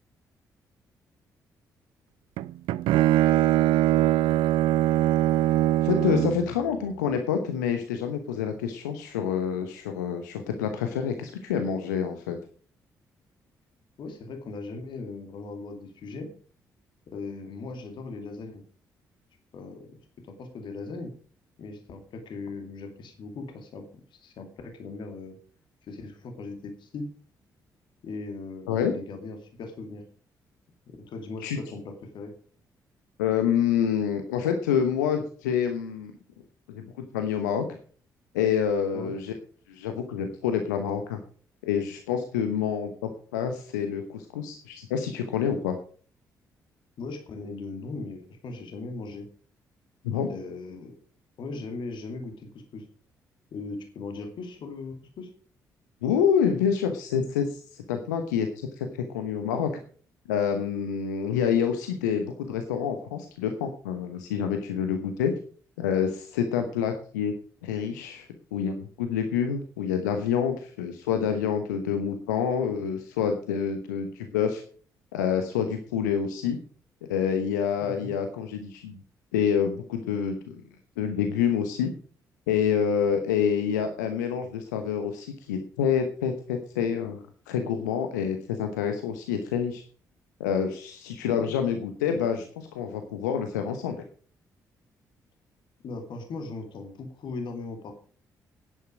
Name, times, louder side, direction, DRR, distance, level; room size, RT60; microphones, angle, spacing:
Bowed string instrument, 2.4-6.5, right 14 dB, 60° right, 0.4 m, -22 dB
voice 1, 5.8-12.4 28.7-28.9 31.4-31.6 33.2-36.1 36.7-37.8 38.3-39.3 39.7-41.2 41.6-45.8 50.0-50.3 56.0-59.7 60.3-65.3 65.8-67.3 67.6-74.6 75.1-76.6 77.1-79.0 79.3-80.6 81.0-81.9 82.5-89.8 90.4-94.0, left 7 dB, 75° left, 6 dB, 1.0 m, -27 dB
voice 2, 14.0-16.3 17.1-18.6 19.5-20.0 20.4-21.1 21.6-23.9 24.1-25.4 25.8-27.1 28.0-30.0 31.1-32.3 38.9-39.1 47.0-49.3 50.3-50.9 51.4-52.8 53.5-55.3 77.8-78.1 91.4-91.5 95.8-97.9, left 3 dB, 55° left, 5 dB, 2.3 m, -38 dB
10.5 x 10.0 x 5.0 m, 0.43 s
figure-of-eight pair, 40°, 10 cm